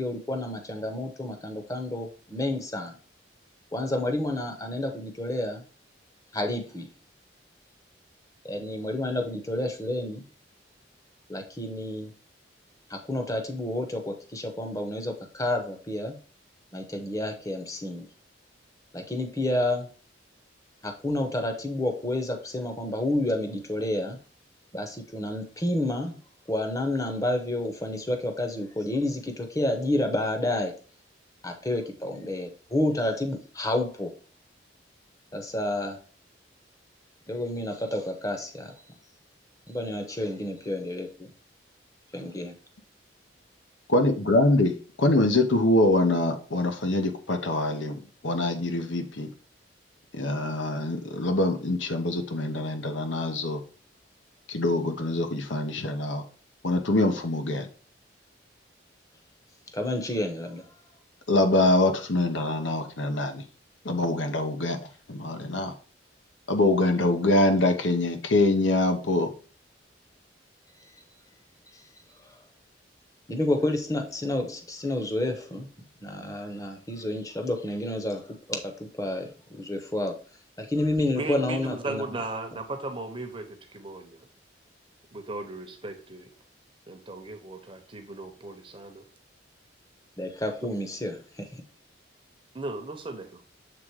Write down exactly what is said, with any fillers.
Ulikuwa na machangamoto makando kando mengi sana. Kwanza mwalimu ana, anaenda kujitolea halipwi. Yaani mwalimu anaenda kujitolea shuleni lakini hakuna utaratibu wowote wa kuhakikisha kwamba unaweza kukava pia mahitaji yake ya msingi. Lakini pia hakuna utaratibu wa kuweza kusema kwamba huyu amejitolea basi tunampima kwa namna ambavyo ufanisi wake wa kazi ukoje ili zikitokea ajira baadaye apewe kipaumbele. Huu utaratibu haupo. Sasa leo mimi napata ukakasi hapa. Mbona niachie wengine pia waendelee pengine. Kwani brandi, kwani wenzetu huwa wana wanafanyaje kupata walimu? Wanaajiri vipi? Ya labda nchi ambazo tunaenda naenda nazo kidogo tunaweza kujifananisha nao. Wanatumia mfumo gani? Kama nchi gani labda? Labda watu tunaenda nao kina nani? Labda Uganda Uganda wale nao. Labda Uganda Uganda, Kenya Kenya hapo. Mimi kwa kweli sina sina sina uzoefu na na hizo nchi, labda kuna wengine wanaweza wakatupa uzoefu wao. Lakini mimi nilikuwa naona na napata maumivu ya kitu kimoja. With all due respect, na nitaongea kwa utaratibu na upole sana. Dakika kumi sio? No, no sio dakika.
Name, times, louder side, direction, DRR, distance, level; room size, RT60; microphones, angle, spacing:
voice 1, 0.0-3.0 3.7-5.6 6.3-6.9 8.4-10.2 11.3-12.1 12.9-16.2 16.7-18.1 18.9-19.9 20.8-24.2 24.7-26.2 26.5-30.7 31.4-34.1 35.3-36.0 37.3-38.9 39.7-41.1 42.1-42.5 59.7-60.7 70.8-70.9 71.7-71.8 73.3-75.7 76.0-80.2 80.6-82.2 90.2-91.6, left 1 dB, 20° left, 4 dB, 0.9 m, -30 dB
voice 2, 43.9-49.3 50.1-53.6 54.5-56.2 56.6-57.7 61.3-63.4 63.8-64.8 65.1-65.7 66.5-69.3, left 2 dB, 80° left, 6 dB, 1.0 m, -24 dB
voice 3, 81.1-84.2 85.1-86.3 86.9-89.0 90.6-90.7 92.5-93.4, right 2 dB, 25° right, 6 dB, 0.9 m, -37 dB
7.0 x 3.7 x 4.7 m, 0.38 s
head